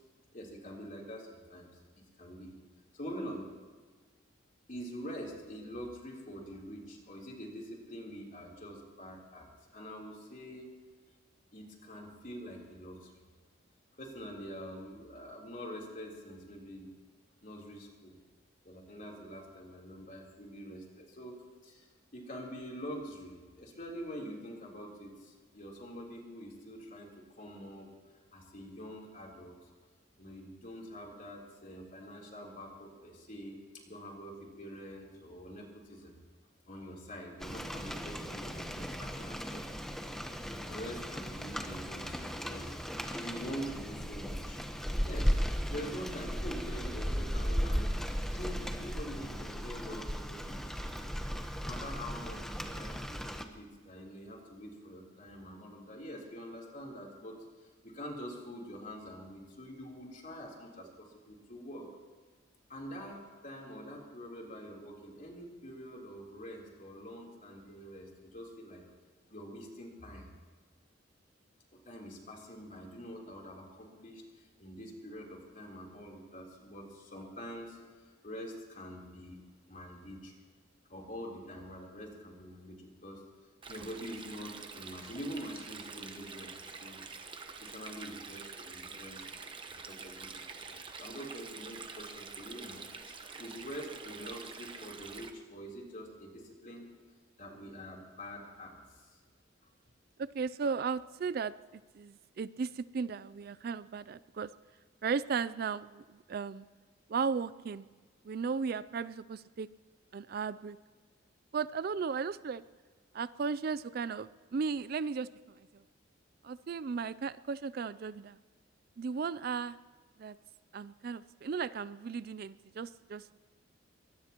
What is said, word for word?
Yes, it can be like that sometimes. It can be. So moving on, is rest a luxury for the rich, or is it a discipline we are just bad at? And I will say it can feel like a luxury. Personally, um, I've not rested since maybe nursery school, because I think that's the last time I remember I fully rested. So it can be a luxury, especially when you think about it. You're somebody who is still trying to come up as a young adult. You know, you don't have that uh, financial backup per se. You don't have wealthy parents or nepotism on your side. That you know you have to wait for your time and all of that. Yes, we understand that, but you can't just fold your hands and wait. So you will try as much as possible to work. And that time or that period whereby you're working, any period of rest or long standing rest, you just feel like you're wasting time. Time is passing by. Do you know what I would have accomplished in this period of time and all of that? But sometimes rest can be mandatory, or all the time rather, rest can be mandatory because your body is not enough. Even my sleep is not enough. Personally, it's rest. So I'm going to ask the next question to you. Is rest a luxury for the rich, or is it just a discipline that we are bad at? Okay, so I would say that it is a discipline that we are kind of bad at because, for instance, now um, while walking, we know we are probably supposed to take an hour break, but I don't know. I just feel like our conscience will kind of me. Let me just speak for myself. I'll say my ki- conscience kind of judge me that the one hour that I'm kind of spending, not like I'm really doing anything, just just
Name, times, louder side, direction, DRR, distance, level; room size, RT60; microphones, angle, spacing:
voice 1, 0.3-2.6 2.9-3.5 4.7-10.7 11.5-13.1 13.9-16.9 17.4-18.2 18.7-21.4 21.6-27.9 28.3-29.6 30.2-33.6 33.8-36.1 36.7-39.8 40.7-44.6 45.0-45.4 45.7-47.9 48.3-50.6 51.6-61.9 62.7-68.8 69.3-70.3 71.7-77.8 78.2-79.4 79.7-80.3 80.9-83.2 83.7-89.3 89.6-96.9 97.4-99.1, equal, 45° left, -1 dB, 3.5 m, -45 dB
Rain, 37.4-53.4, equal, ahead, 1.0 m, -36 dB
Stream, 83.6-95.3, right 4 dB, 25° right, 1.0 m, -46 dB
voice 2, 100.2-101.5 101.9-104.5 105.0-106.6 107.1-107.9 108.2-109.7 110.1-110.8 111.5-112.6 113.1-115.3 115.6-115.7 116.4-118.4 119.0-119.8 120.2-120.4 120.7-123.4, right 5 dB, 50° right, 17 dB, 0.4 m, -35 dB
23.5 x 19.5 x 3.0 m, 1.5 s
head